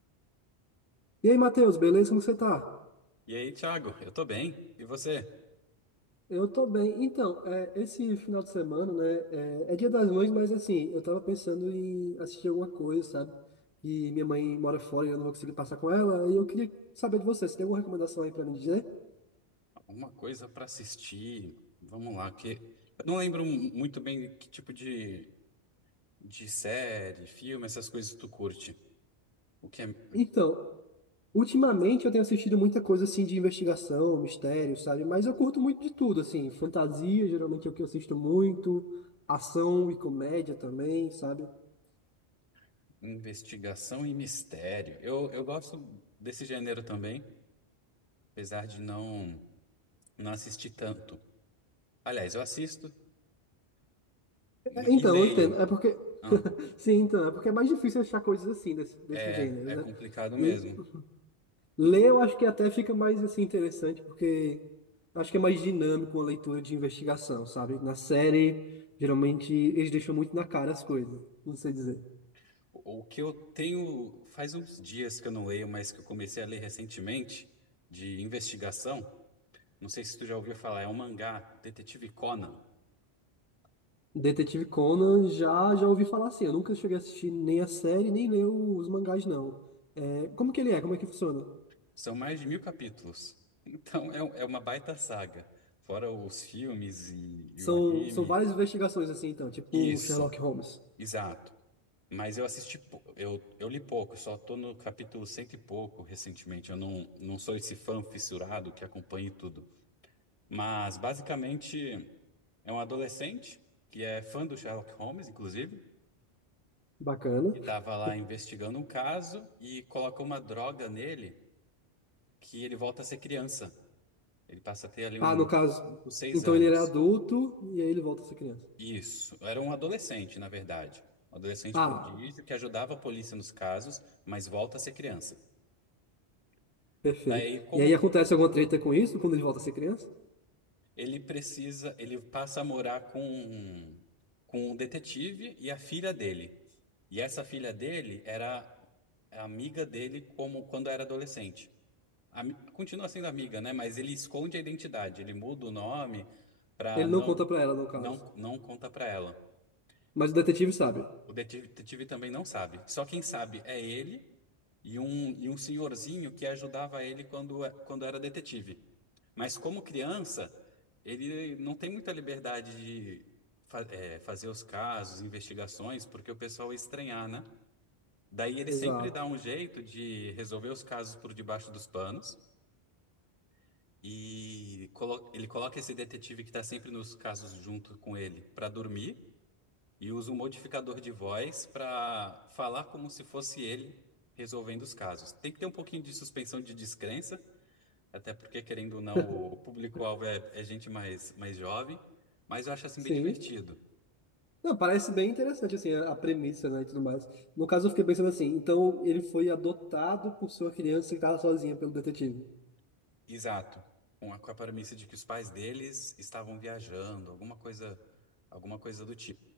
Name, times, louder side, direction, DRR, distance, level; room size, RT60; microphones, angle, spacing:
voice 1, 1.2-2.6 6.3-13.3 13.8-16.7 17.0-18.8 30.1-30.6 31.3-38.8 39.3-41.5 54.8-56.0 56.3-59.8 60.4-60.6 61.8-64.6 65.1-68.5 69.0-72.0 84.1-89.5 90.0-91.4 97.6-100.8 117.0-117.5 125.2-125.8 126.3-128.6 131.7-132.0 137.0-137.4 137.7-140.0 157.0-158.1 160.2-161.1 178.7-179.1 199.1-199.3 203.1-203.3 204.6-207.2 207.6-212.4, left 1 dB, 10° left, 5 dB, 1.4 m, -28 dB
voice 2, 3.3-5.3 19.9-21.5 21.8-22.6 23.0-25.3 26.2-28.7 29.7-30.0 43.0-47.2 48.4-49.4 50.2-51.2 52.0-52.9 54.7-55.5 56.2-56.4 59.1-60.8 61.8-61.9 72.3-72.4 72.7-77.4 77.9-79.1 79.5-82.6 92.0-93.3 93.6-95.4 95.9-98.4 99.7-100.3 101.0-101.4 102.1-102.8 103.0-109.6 110.5-112.1 112.6-113.6 113.9-115.8 117.7-121.3 122.4-123.7 124.5-125.5 125.9-126.9 128.8-131.0 131.3-134.0 134.3-135.3 137.3-137.9 141.0-144.0 144.5-146.5 147.1-148.7 149.3-151.7 152.3-156.2 156.8-157.4 158.0-159.3 161.3-164.2 164.8-168.8 169.4-170.5 171.0-173.2 173.7-177.5 178.3-182.3 184.0-189.2 190.0-193.9 194.4-197.4 198.1-202.0 202.5-203.7 213.3-213.8 214.2-218.0 218.5-219.3, left 2 dB, 30° left, 3 dB, 1.7 m, -38 dB
29.5 x 22.5 x 7.4 m, 0.88 s
omnidirectional pair, 1.1 m